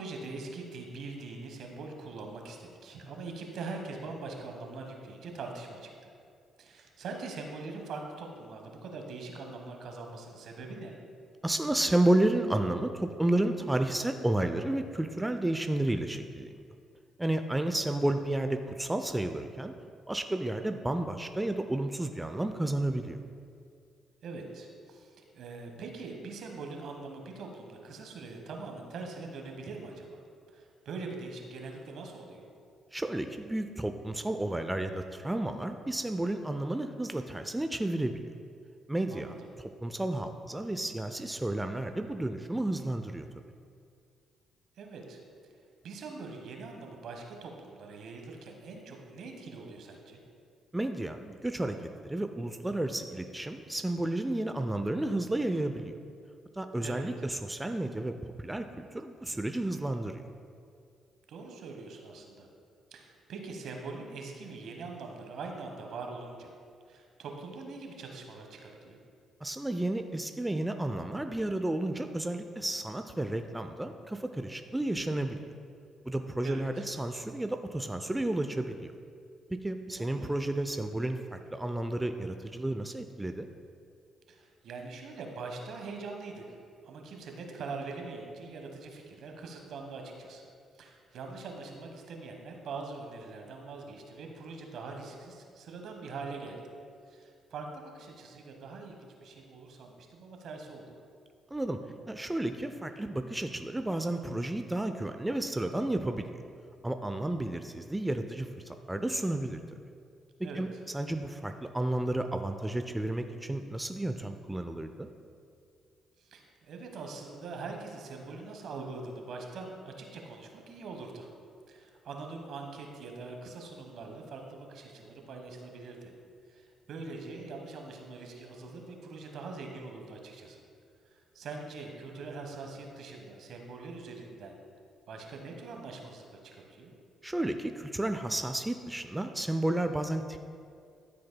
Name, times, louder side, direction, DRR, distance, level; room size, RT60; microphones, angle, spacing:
voice 1, 0.0-5.9 6.6-11.0 24.2-30.2 30.5-32.5 39.1-39.5 44.8-45.2 45.8-50.2 56.8-57.1 61.3-62.5 62.9-66.5 66.9-69.0 76.4-76.8 80.0-80.3 84.3-86.6 86.8-90.4 90.7-96.6 97.1-100.8 110.4-110.8 116.2-121.3 121.7-126.1 126.5-130.6 131.1-134.5 135.1-136.9, right 3 dB, 65° right, 3 dB, 1.2 m, -43 dB
voice 2, 11.4-16.5 17.2-19.7 20.1-23.2 32.9-38.2 38.9-39.4 39.8-43.3 50.7-51.8 52.0-55.9 56.6-60.2 69.4-75.4 76.1-78.9 79.5-83.5 101.5-101.8 102.1-106.3 106.8-109.6 110.6-110.7 110.9-115.1 137.2-140.4, right 1 dB, 15° right, 7 dB, 0.5 m, -32 dB
13.0 x 7.5 x 2.2 m, 2.3 s
hypercardioid pair, 45°, 0 cm